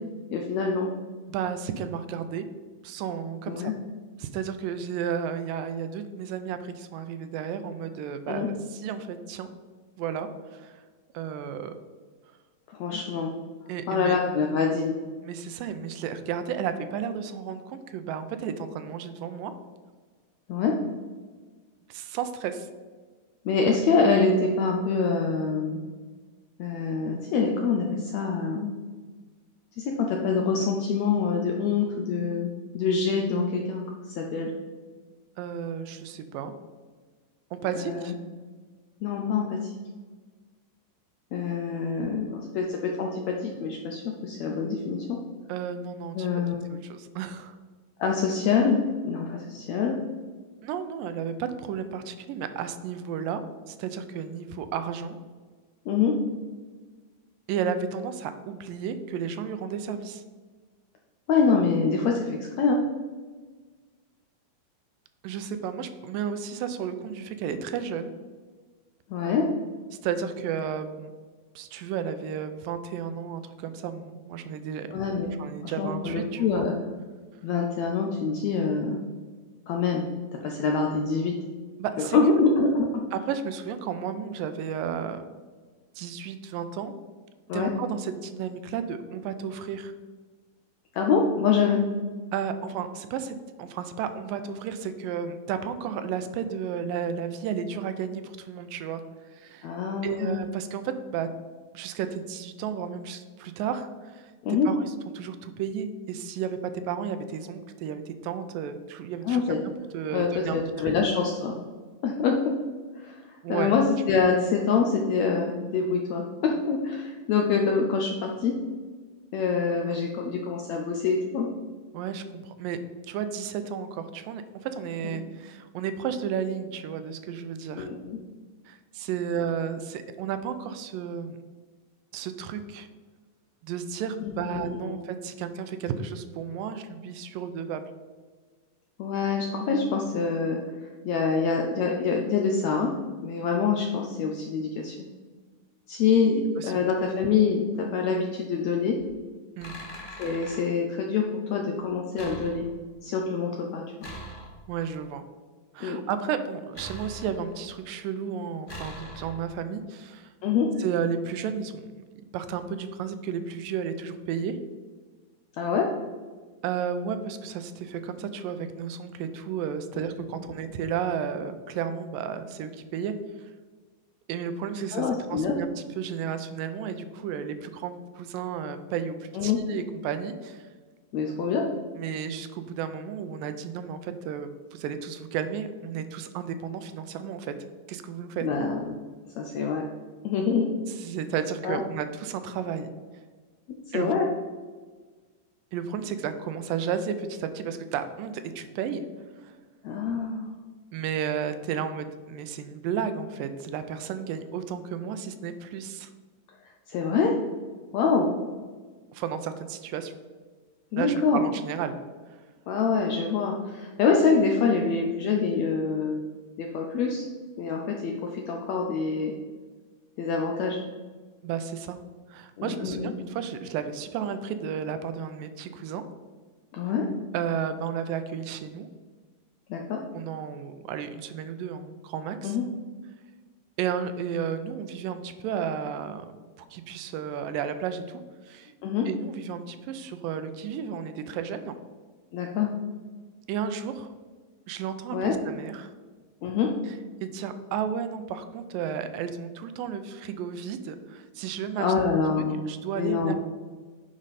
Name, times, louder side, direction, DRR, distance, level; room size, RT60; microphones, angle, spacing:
voice 1, 0.3-0.9 3.5-3.7 8.3-8.5 12.7-13.3 13.9-15.0 20.5-20.7 23.4-25.8 26.6-28.7 29.8-34.5 37.7-38.1 39.0-39.7 41.3-45.2 46.1-46.6 48.0-50.0 55.9-56.1 61.3-62.8 69.1-69.5 74.9-75.3 75.6-76.7 77.4-79.0 79.7-80.0 80.4-81.3 82.0-83.0 87.5-87.7 90.9-91.8 99.6-100.4 104.4-104.7 109.2-109.6 110.1-111.5 112.0-112.3 112.9-118.5 119.3-121.5 125.0-125.2 127.7-128.2 134.2-134.9 139.0-142.9 143.2-145.1 145.9-149.0 150.2-152.7 153.0-154.1 155.8-156.0 160.4-160.7 165.6-165.9 170.2-170.3 174.9-175.6 179.3-179.6 181.1-181.6 188.4-189.0 189.4-189.8 190.2-190.7 191.6-191.8 193.9-194.3 199.8-200.5 206.9-207.3 207.9-208.3 210.9-211.5 212.7-216.2 216.6-217.3 217.6-219.3 220.2-220.8 222.6-223.1 226.7-227.1 229.7-230.0 232.4-232.7 238.8-239.0 242.3-242.7 245.1-245.3 246.4-246.7 251.8-252.6 252.9-253.3, left 5 dB, 85° left, 1 dB, 1.5 m, -25 dB
voice 2, 1.3-2.5 2.8-3.7 4.2-9.5 10.0-10.8 11.1-11.7 13.7-14.2 15.2-19.6 21.9-22.7 35.4-36.5 37.5-38.1 45.5-46.3 46.7-47.6 50.6-55.2 57.5-60.2 65.2-68.1 70.0-71.1 71.6-74.9 75.4-76.6 81.8-82.2 83.1-85.5 86.0-86.9 87.5-89.9 92.3-99.0 99.3-99.7 100.0-101.3 101.7-104.3 104.7-110.9 111.2-111.3 113.4-113.8 121.9-122.8 123.1-127.9 128.7-131.4 132.1-132.9 133.6-137.8 146.6-146.9 149.6-149.8 154.7-155.2 155.7-160.3 160.8-161.8 162.3-164.6 166.6-173.1 174.3-180.7 182.0-187.5 187.9-188.5 190.9-192.9 193.9-194.1 195.7-199.1 199.4-199.6 200.9-206.1 209.1-210.2 211.0-212.0 212.3-212.4 221.4-222.0 222.3-226.1 227.3-228.9 230.1-232.6 233.8-236.3 236.7-238.2 238.5-238.7 239.1-241.8 243.5-244.1 244.7-245.9 247.2-251.9 252.7-253.4, right 7 dB, 85° right, 10 dB, 2.3 m, -33 dB
sound 1, 149.0-149.1 149.6-150.6 152.2-152.9 154.0-154.9 156.7-157.7 158.7-159.6, equal, 30° left, 1.5 m, -42 dB
9.7 x 5.2 x 4.1 m, 1.4 s
omnidirectional pair, 4.0 m